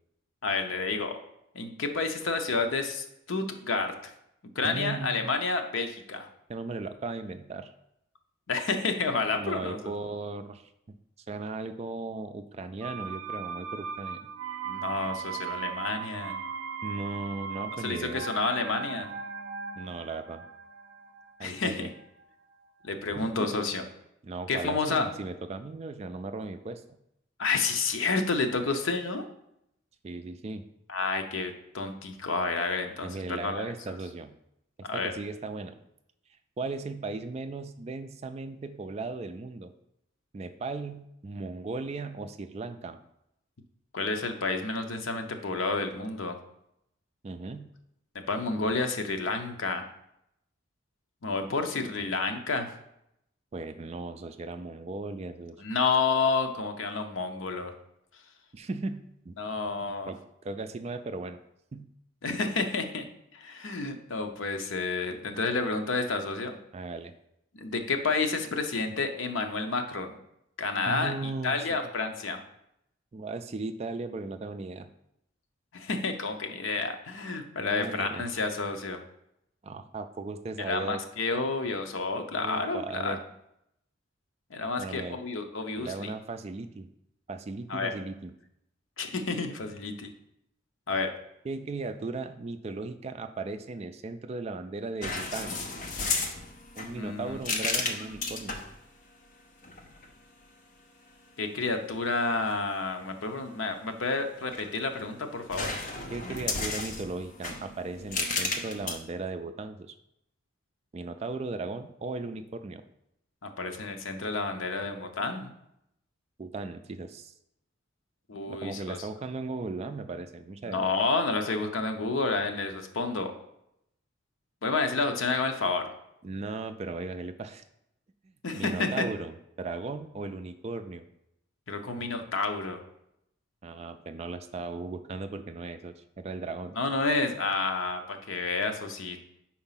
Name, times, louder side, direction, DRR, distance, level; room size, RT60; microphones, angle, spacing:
voice 1, 0.4-1.1 1.5-4.1 4.5-6.3 8.5-9.9 14.6-16.3 17.8-19.1 21.4-21.9 22.8-23.8 24.5-25.1 27.4-29.2 30.9-33.7 34.8-35.1 43.9-46.3 48.3-49.8 51.2-52.7 55.6-57.7 59.4-60.1 62.2-63.0 63.3-66.6 67.6-70.1 70.6-71.1 71.4-72.4 75.7-79.0 80.7-83.2 84.5-86.1 87.7-87.9 89.0-90.1 90.9-91.1 97.0-97.4 101.4-105.7 113.4-115.5 118.3-119.0 120.6-123.3 124.6-125.8 128.4-129.1 131.7-132.8 136.8-139.2, left 3 dB, 75° left, 5 dB, 0.7 m, -30 dB
voice 2, 4.6-5.3 6.5-7.7 9.4-11.0 11.3-14.2 16.8-18.2 19.8-20.4 21.4-21.9 23.1-23.5 24.2-26.8 30.0-30.6 33.0-34.3 34.8-35.8 36.6-39.7 40.3-43.0 47.2-47.7 53.5-55.6 58.5-59.0 59.3-59.4 60.1-61.4 61.7-61.9 66.7-67.1 70.9-71.9 73.1-74.9 77.6-78.2 79.6-81.0 82.3-83.2 84.8-85.2 85.8-86.9 87.3-88.3 91.4-95.7 96.8-98.6 106.1-110.0 110.9-112.8 116.4-117.3 118.5-120.9 126.2-127.6 128.2-131.1 133.6-136.8, right 3 dB, 30° right, 9 dB, 0.3 m, -37 dB
sound 1, 12.8-22.5 22.8-22.9, right 6 dB, 85° right, 0.5 m, -38 dB
sound 2, 95.0-98.7 99.6-100.1 104.2-105.0 105.5-109.0, left 3 dB, 40° left, 0.7 m, -33 dB
4.9 x 4.4 x 5.6 m, 0.79 s
head